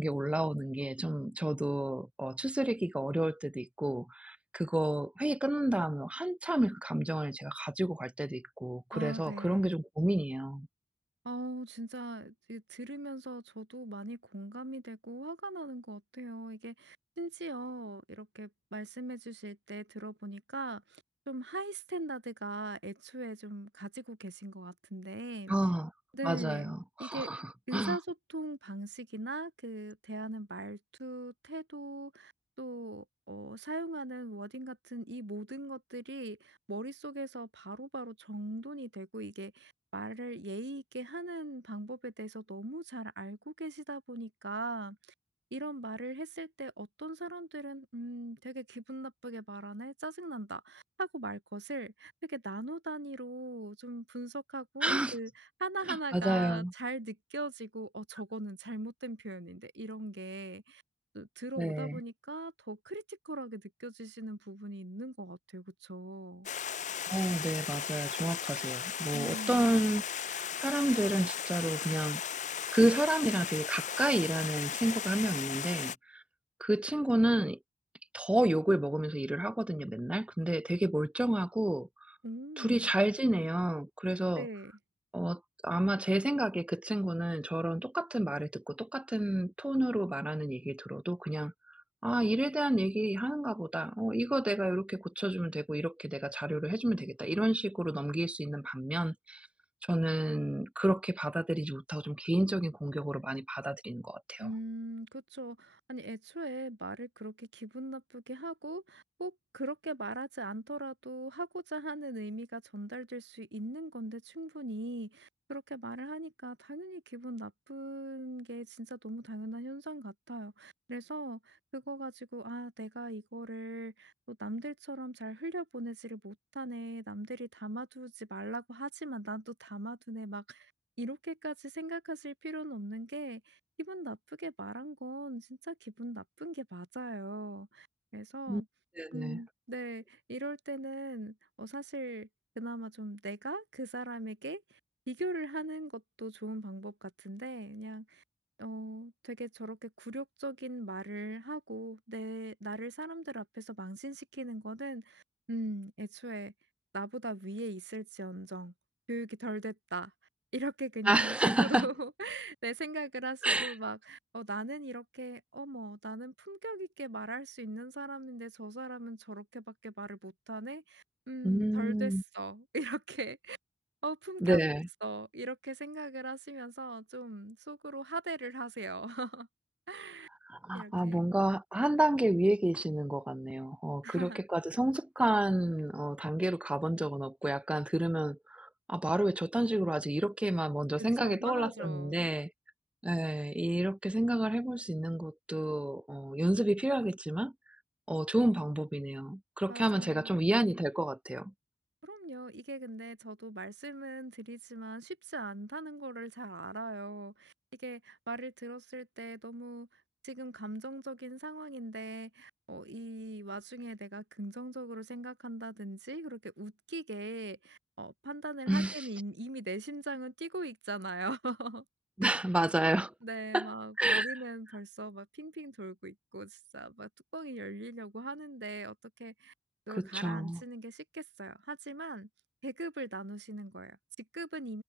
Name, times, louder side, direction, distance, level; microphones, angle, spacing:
voice 1, 0.0-10.7 25.5-25.9 26.2-27.4 27.7-28.0 54.8-55.1 55.9-56.7 61.6-62.0 67.1-72.2 72.7-76.2 76.6-77.6 78.1-82.2 82.6-84.5 85.1-99.5 99.8-104.5 138.5-138.6 139.0-139.4 161.1-161.9 163.4-163.7 171.4-172.2 174.4-174.9 180.4-192.5 193.0-197.5 198.1-201.5 218.7-219.1 222.2-223.1 223.5-223.7 224.0-224.4 229.9-230.6, right 1 dB, 5° right, 0.3 m, -31 dB
voice 2, 8.9-9.7 11.2-25.5 26.1-26.7 27.0-27.3 27.7-32.3 32.6-45.0 45.5-55.3 55.6-60.8 61.1-66.5 69.1-69.8 82.2-82.9 84.4-84.7 104.4-130.7 131.0-137.9 138.1-138.7 139.1-142.3 142.5-144.6 145.1-148.2 148.6-155.2 155.5-156.5 156.9-158.7 159.1-160.1 160.5-173.6 174.0-174.6 175.0-179.5 179.9-180.3 180.7-181.3 184.0-184.4 191.0-192.3 199.7-200.3 202.0-207.5 207.8-209.9 210.2-221.8 222.2-222.3 223.2-229.5 229.9-232.3 232.6-234.8, right 2 dB, 85° right, 3.5 m, -40 dB
Stream, 66.4-75.9, left 8 dB, 45° left, 0.9 m, -36 dB
head